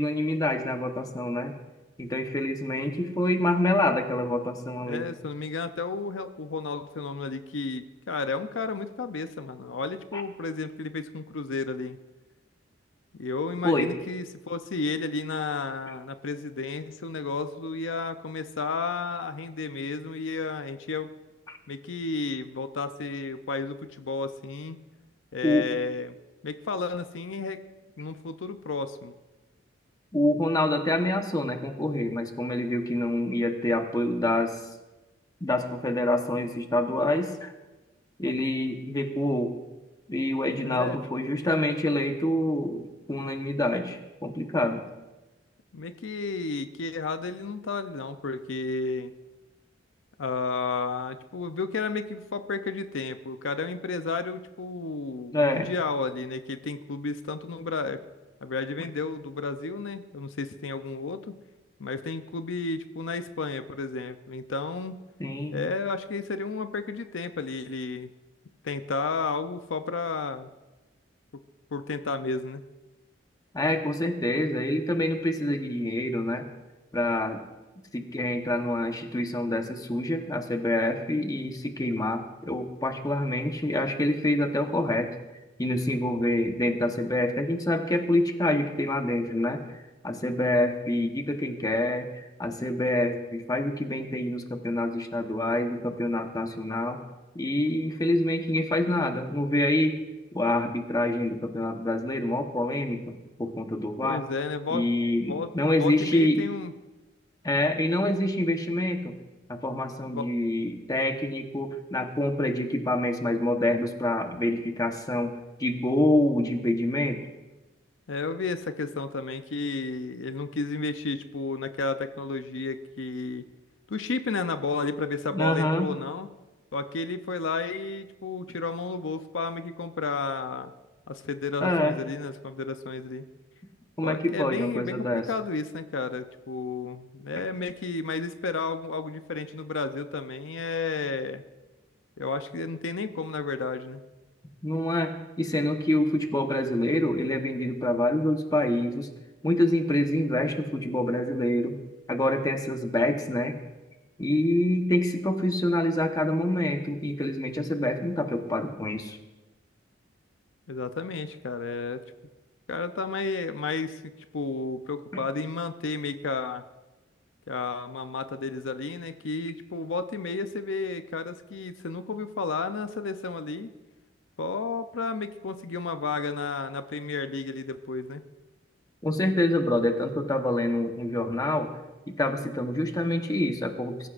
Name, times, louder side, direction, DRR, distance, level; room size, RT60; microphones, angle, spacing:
voice 1, 0.0-1.5 2.0-5.1 10.1-10.2 13.6-13.9 21.5-21.6 25.4-25.7 30.1-34.5 35.4-37.5 38.2-39.5 40.1-44.8 55.3-55.7 65.2-65.6 73.5-76.4 76.9-77.4 77.9-85.1 85.6-89.6 90.0-97.0 97.3-100.0 100.3-104.2 104.7-106.5 107.4-109.1 109.5-115.3 115.6-117.2 125.3-125.9 131.6-131.9 134.0-135.3 144.6-149.1 149.4-151.7 152.1-153.5 154.2-159.2 165.1-165.2 179.0-181.7 182.1-184.1, left 1 dB, 20° left, 5 dB, 1.0 m, -26 dB
voice 2, 4.8-12.0 13.2-21.1 21.7-24.8 25.3-26.1 26.4-27.6 28.0-29.1 40.6-41.0 45.7-49.1 50.2-58.0 58.4-61.4 61.8-65.0 65.5-68.1 68.6-70.5 71.7-72.6 104.0-104.9 105.3-105.5 105.8-106.7 110.1-110.3 118.1-123.4 123.9-126.3 126.7-130.7 131.1-133.2 134.0-141.4 142.2-144.0 160.7-162.0 162.7-164.0 164.3-166.6 167.5-173.7 174.4-178.2, left 4 dB, 80° left, 10 dB, 0.6 m, -32 dB
22.5 x 14.5 x 2.5 m, 1.1 s
head